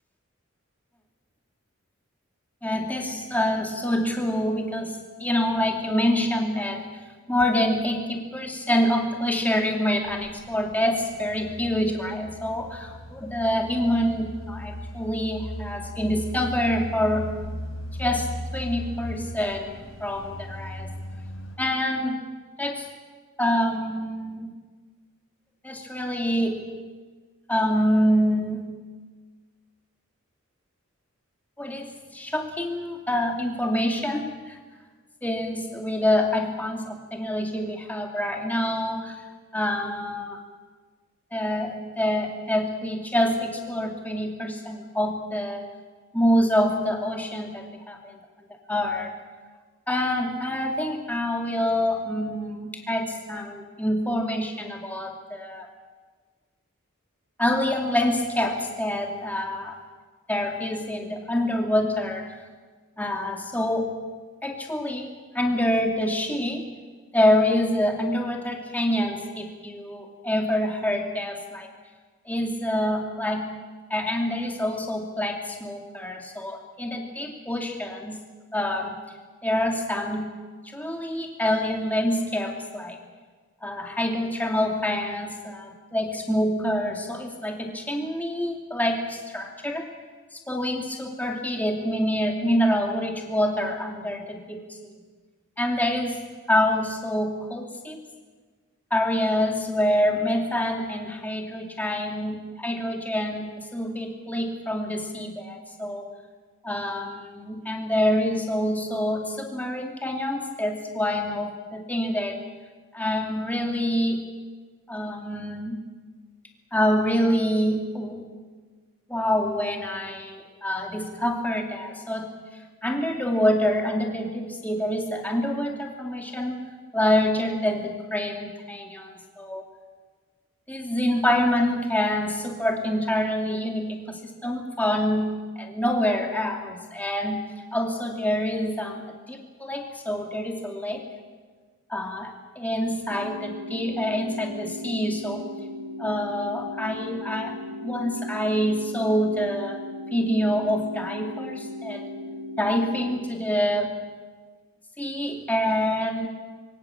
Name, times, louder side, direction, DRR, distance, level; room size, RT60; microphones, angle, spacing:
voice 1, 2.6-6.8 7.3-17.3 18.0-19.7 20.0-20.9 21.6-22.2 22.6-22.9 23.4-24.5 25.6-26.6 27.5-28.6 31.6-34.6 35.2-39.2 39.5-40.4 41.3-45.6 46.1-48.2 48.7-49.1 49.9-55.7 57.4-59.8 60.3-62.3 63.0-63.9 64.4-65.1 65.3-66.6 67.1-71.7 72.3-73.5 73.9-78.2 78.5-79.0 79.4-80.3 80.7-83.0 83.6-89.9 90.3-94.9 95.6-96.2 96.5-98.0 98.9-106.1 106.6-112.4 112.9-114.2 114.9-115.8 116.7-118.2 119.1-122.3 122.8-126.6 126.9-129.7 130.7-135.3 135.6-137.4 137.7-141.0 141.9-145.5 146.0-147.6 147.8-149.8 150.1-152.0 152.6-153.9 155.0-156.3, left 1 dB, 10° left, 1 dB, 2.6 m, -26 dB
sound 1, 10.0-21.6, equal, 70° left, 4.8 m, -37 dB
sound 2, 143.1-153.1, left 1 dB, 60° right, 3.6 m, -37 dB
26.0 x 23.5 x 7.4 m, 1.5 s
head